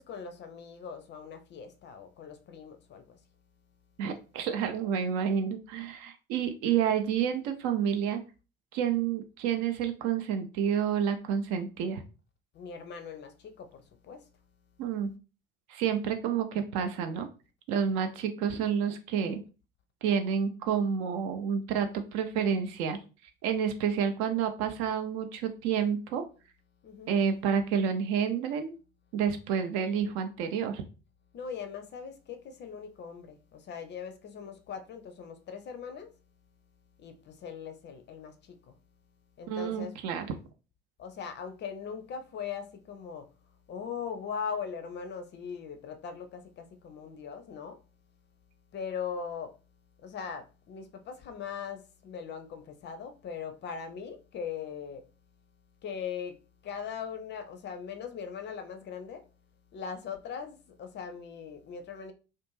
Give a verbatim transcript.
con los amigos o a una fiesta o con los primos o algo así. Claro, me imagino. Y, y allí en tu familia, ¿quién, quién es el consentido o la consentida? Mi hermano el más chico, por supuesto. Mm, Siempre como que pasa, ¿no? Los más chicos son los que tienen como un trato preferencial, en especial cuando ha pasado mucho tiempo Ujú. eh, para que lo engendren después del hijo anterior. No, y además, ¿sabes qué? Que es el único hombre. O sea, ya ves que somos cuatro, entonces somos tres hermanas y pues él es el, el más chico. Mm, Entonces, claro. o sea, aunque nunca fue así como, oh, wow, el hermano así, de tratarlo casi, casi como un dios, ¿no? Pero, o sea, mis papás jamás me lo han confesado, pero para mí que, que cada una, o sea, menos mi hermana la más grande, las otras, o sea, mi, mi otra hermanita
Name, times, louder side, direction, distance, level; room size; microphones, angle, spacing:
voice 1, 0.0-3.2 12.5-14.3 26.8-27.2 31.3-36.1 37.0-38.8 39.4-39.9 41.0-43.3 43.7-47.8 48.7-49.6 50.0-55.1 55.8-59.3 59.7-62.1, left 6 dB, 35° left, 0.5 m, -40 dB
voice 2, 4.0-8.2 8.7-12.0 14.8-15.1 15.7-17.3 17.7-19.4 20.0-23.0 23.4-26.2 27.1-28.8 29.1-30.8 39.5-40.3, right 7 dB, 60° right, 0.5 m, -29 dB
2.4 x 2.2 x 3.1 m
figure-of-eight pair, 50°, 30 cm